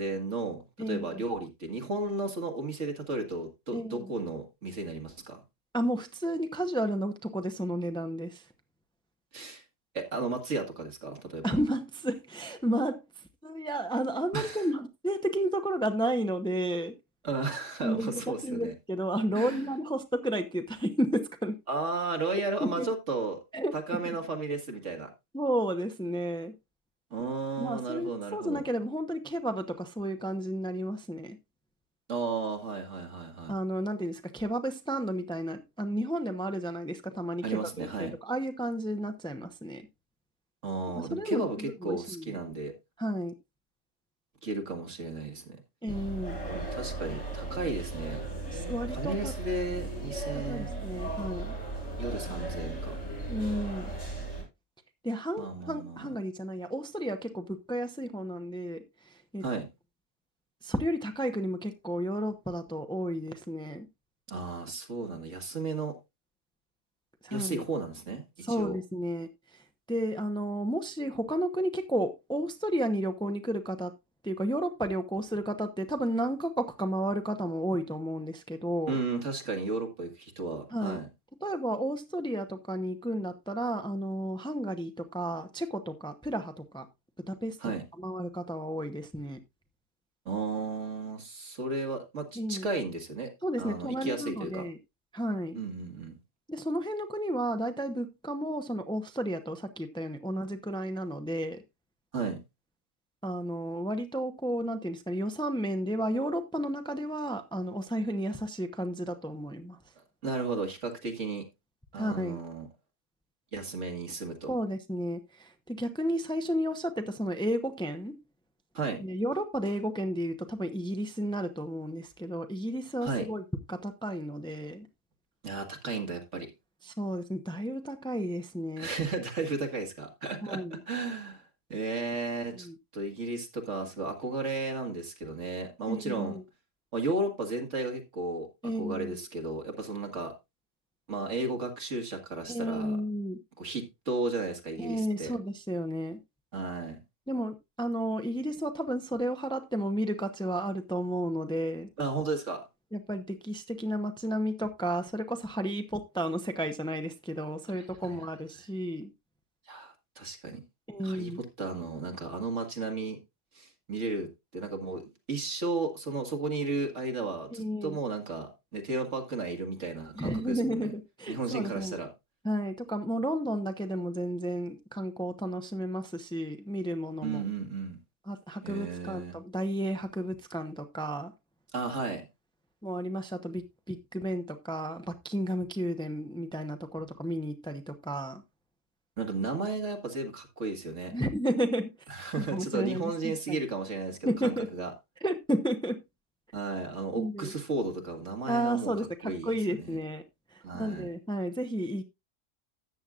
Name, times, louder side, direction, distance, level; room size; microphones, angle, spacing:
voice 1, 0.0-5.4 9.3-9.6 9.9-11.6 14.3-14.6 17.2-18.7 19.3-19.7 21.7-23.4 23.7-25.1 27.1-28.6 32.1-33.6 37.4-38.1 40.6-42.7 44.4-45.6 46.5-48.3 48.9-50.7 52.0-52.9 55.4-56.1 59.4-59.7 64.3-66.0 67.3-68.8 78.9-81.1 87.6-87.8 90.3-93.3 93.6-94.7 95.5-96.1 102.1-102.4 110.2-111.5 111.9-112.7 113.5-114.5 118.7-119.0 123.0-123.3 125.4-126.5 128.8-131.4 131.7-132.7 132.9-136.4 136.9-138.5 138.7-140.3 141.1-143.0 143.6-145.4 146.5-147.0 152.0-152.6 157.8-158.2 159.7-160.6 161.0-161.3 161.6-163.2 163.5-165.0 165.3-170.9 171.3-172.1 177.2-178.0 178.6-179.4 181.7-182.2 189.2-191.1 192.1-194.9 196.5-198.9 199.2-200.0 200.6-201.1, right 3 dB, 70° right, 2.3 m, -34 dB
voice 2, 0.8-1.2 3.7-4.1 5.7-8.4 11.4-13.0 13.4-16.9 17.8-21.5 22.6-22.9 23.5-24.0 25.3-26.5 27.6-31.4 33.5-39.8 41.0-42.4 43.0-43.3 45.8-46.4 48.5-49.3 50.3-51.6 53.3-53.9 55.0-58.8 59.3-59.4 60.6-63.9 67.2-67.6 68.4-69.3 69.9-73.9 74.2-79.0 80.7-81.0 81.4-86.9 87.3-87.6 88.0-89.4 92.4-92.7 93.4-94.8 95.1-95.6 96.5-101.6 103.2-109.8 112.0-112.4 114.5-118.2 119.0-123.4 123.7-124.9 126.9-128.9 130.4-130.8 132.6-132.7 135.9-136.4 138.6-139.2 142.5-143.4 144.8-146.2 147.3-151.9 152.9-159.1 160.9-161.4 167.5-168.0 170.2-172.0 172.4-177.4 178.3-181.3 182.8-188.4 191.1-191.9 192.4-193.6 194.3-194.7 195.2-196.0 197.1-197.5 198.5-200.2 200.7-202.0, equal, 5° left, 0.8 m, -32 dB
sound 1, 45.9-54.4, right 2 dB, 80° left, 6.8 m, -36 dB
13.5 x 8.9 x 2.4 m
omnidirectional pair, 1.3 m